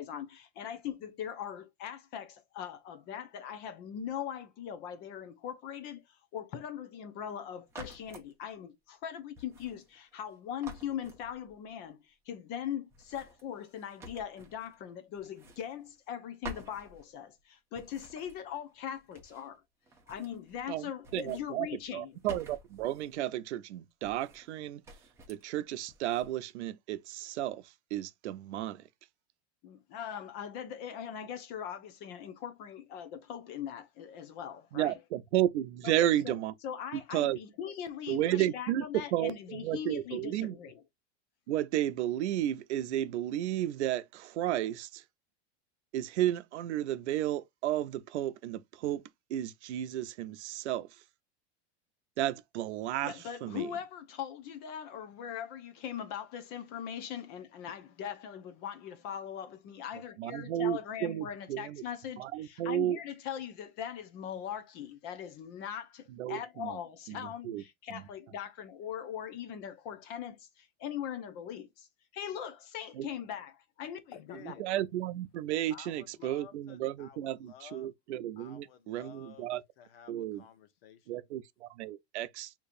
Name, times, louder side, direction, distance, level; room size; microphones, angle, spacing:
voice 1, 0.0-19.6 20.1-22.2 29.6-35.0 35.8-36.4 36.6-40.8 53.0-71.9 72.1-74.2 74.5-74.6, left 9 dB, 30° left, 0.7 m, -40 dB
sound 1, 7.7-8.3 9.3-10.3 10.6-11.7 12.9-14.8 15.1-16.2 16.4-17.4 17.7-19.5 19.8-20.7 21.0-23.2 24.0-24.6 24.8-25.5 25.9-26.3, right 1 dB, 10° right, 0.7 m, -50 dB
voice 2, 20.7-21.7 21.9-24.8 25.3-28.8 34.7-36.5 36.9-37.4 38.1-38.8 39.1-40.6 41.5-45.0 45.9-49.0 49.3-50.9 52.2-53.7 60.2-61.8 62.2-63.0 66.1-66.8 67.1-67.6 67.9-68.1 72.9-73.1 74.6-79.6 80.1-80.4 81.1-82.5, right 13 dB, 85° right, 0.7 m, -33 dB
voice 3, 74.1-74.7 75.7-77.9 78.4-81.3, left 9 dB, 60° left, 1.0 m, -53 dB
6.6 x 3.0 x 2.6 m
supercardioid pair, 170°, 33 cm